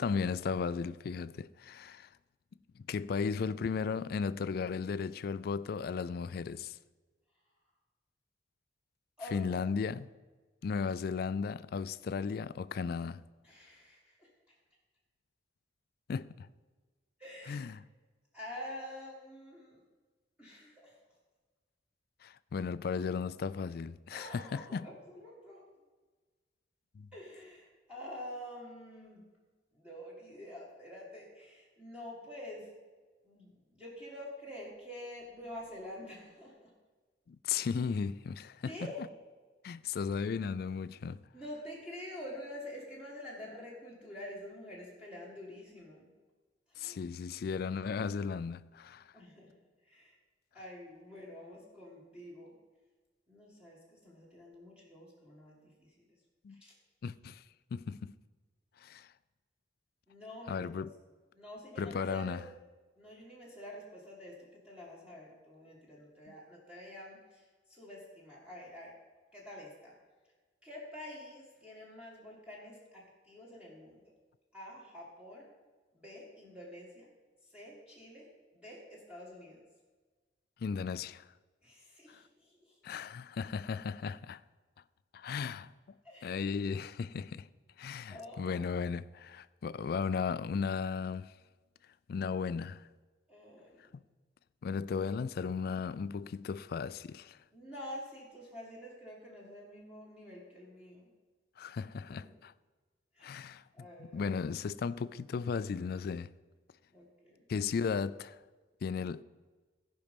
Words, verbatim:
También está fácil, fíjate. ¿Qué país fue el primero en otorgar el derecho al voto a las mujeres? ¿Finlandia, Nueva Zelanda, Australia o Canadá? Am, Bueno, al parecer no está fácil. tampoco, tampoco. Am, no, ni idea, espérate. No, pues, yo quiero creer que Nueva Zelanda. Sí, ¿Sí? estás adivinando mucho. No te creo. Nueva Ze- es que Nueva Zelanda es re cultural. Esas mujeres pelean durísimo. Sí, sí, sí, era Nueva Zelanda. Ay, bueno, vamos contigo. No, sabes que usted me está tirando mucho. Yo voy a buscar una más difíciles. No, A ver, pre- mentiras. No, si yo no me sé prepara la una. res- No, yo ni me sé las respuestas de esto, ¿qué te la vas a ver? Tú, mentiras, no te voy a, no te voy a subestimar. A ver, a ver, ¿qué tal esta? ¿Qué país tiene más volcanes activos en el mundo? A, Japón, B, Indonesia, C, Chile, D, Estados Unidos. Indonesia. Sí. Ay, bueno, Oh, bueno. Va va una, una, una buena. ay. Bueno, te voy a lanzar una un poquito fácil. No, sí, tus fáciles creo que no son del mismo nivel que el mío. A ver, a Bueno, ver. esta está un poquito fácil, no sé. Ok. ¿Qué ciudad tiene el-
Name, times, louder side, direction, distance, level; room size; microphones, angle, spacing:
voice 1, 0.0-2.1 2.8-6.8 9.3-10.1 10.6-13.2 16.1-16.5 17.5-17.8 22.2-24.9 26.9-27.1 37.3-38.8 39.6-41.2 46.8-49.1 56.4-56.6 57.0-57.4 57.7-58.1 58.8-59.1 60.5-60.9 61.8-62.4 80.6-81.3 82.1-82.2 82.8-84.4 85.1-85.7 86.2-87.5 87.8-91.3 92.1-92.9 94.6-97.4 101.6-102.5 103.2-103.6 104.0-106.3 107.5-108.4 108.8-109.2, left 5 dB, 55° left, 0.3 m, -35 dB
voice 2, 9.2-9.6 13.4-14.3 17.2-17.6 18.3-19.8 20.4-21.0 24.1-25.6 27.1-29.2 29.7-32.7 33.2-36.7 38.7-39.0 41.3-46.1 46.7-47.0 49.1-49.5 49.8-50.2 50.5-52.5 53.3-55.9 56.5-56.7 60.1-60.7 61.3-62.4 63.0-68.9 69.3-69.9 70.6-74.0 74.5-75.5 75.9-77.1 77.4-79.6 81.6-82.8 86.0-86.4 88.1-88.8 93.3-93.8 97.5-101.1 102.1-102.3 103.1-103.4 103.7-104.3 106.9-107.4, left 1 dB, 5° right, 1.7 m, -48 dB
16.0 x 5.4 x 5.2 m
head